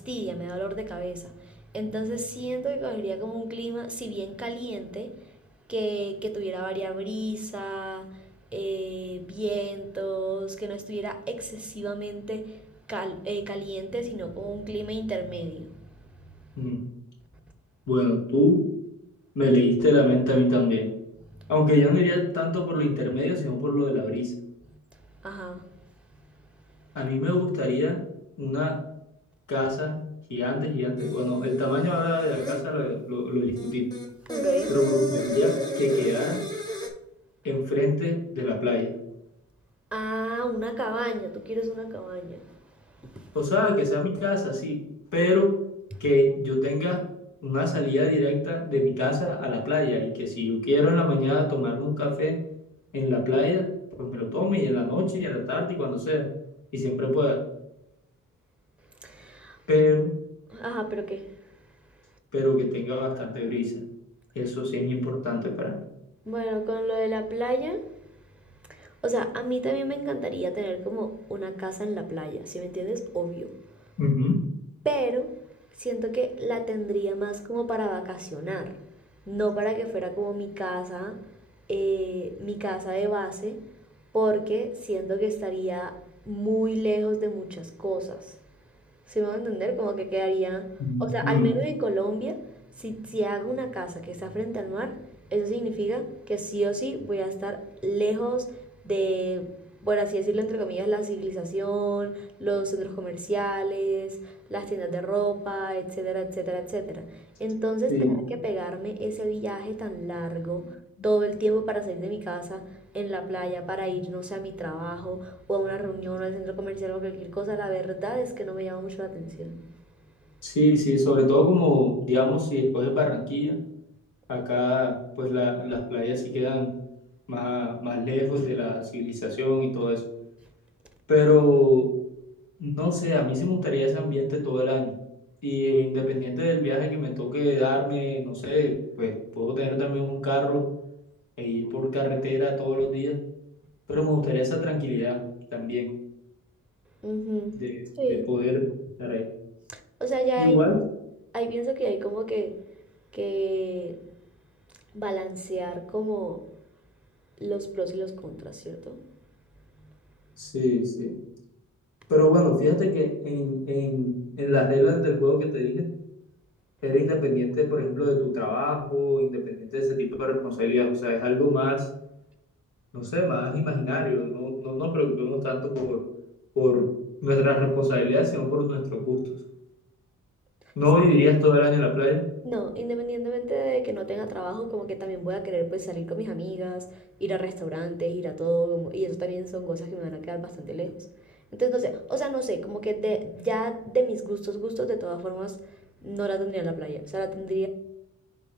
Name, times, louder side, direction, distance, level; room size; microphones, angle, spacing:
voice 1, 0.0-5.3 5.7-8.3 8.5-15.9 21.4-21.5 25.2-25.8 26.1-26.3 26.7-27.0 34.3-34.7 39.9-42.6 43.0-43.3 59.0-59.6 60.5-61.3 66.2-68.0 68.7-73.5 74.8-75.3 75.8-78.8 79.3-81.2 81.7-83.6 84.1-86.0 86.3-88.4 89.1-90.7 91.0-99.6 99.8-110.8 111.0-119.7 147.0-147.6 148.0-148.3 149.7-150.6 151.3-152.6 153.1-154.0 154.9-156.4 157.4-159.0 159.8-159.9 160.4-160.5 182.4-197.7, right 2 dB, 5° right, 0.9 m, -30 dB
voice 2, 17.9-18.7 19.3-20.9 21.5-24.3 26.9-28.0 28.4-28.8 29.5-30.0 30.3-33.9 34.7-36.4 37.4-38.9 43.3-44.8 45.1-45.5 46.0-47.0 47.4-52.4 52.9-53.7 54.0-56.2 56.7-57.4 59.7-60.1 62.3-63.7 64.4-65.9 74.0-74.4 90.8-91.5 107.9-108.2 120.4-123.5 124.3-126.7 127.3-130.0 131.1-131.9 132.6-134.9 135.4-140.7 141.4-143.2 143.9-145.2 145.5-145.9 147.6-147.8 148.1-148.6 149.0-149.3 150.4-150.8 160.4-161.2 162.1-165.8 166.8-171.9 172.9-176.0 176.6-176.8 177.2-179.2 180.8-182.2, left 2 dB, 65° left, 2.5 m, -24 dB
sound 1, 31.0-32.6 33.6-36.9, left 1 dB, 10° left, 1.4 m, -32 dB
10.5 x 4.0 x 3.6 m
wide cardioid pair, 125°, 32 cm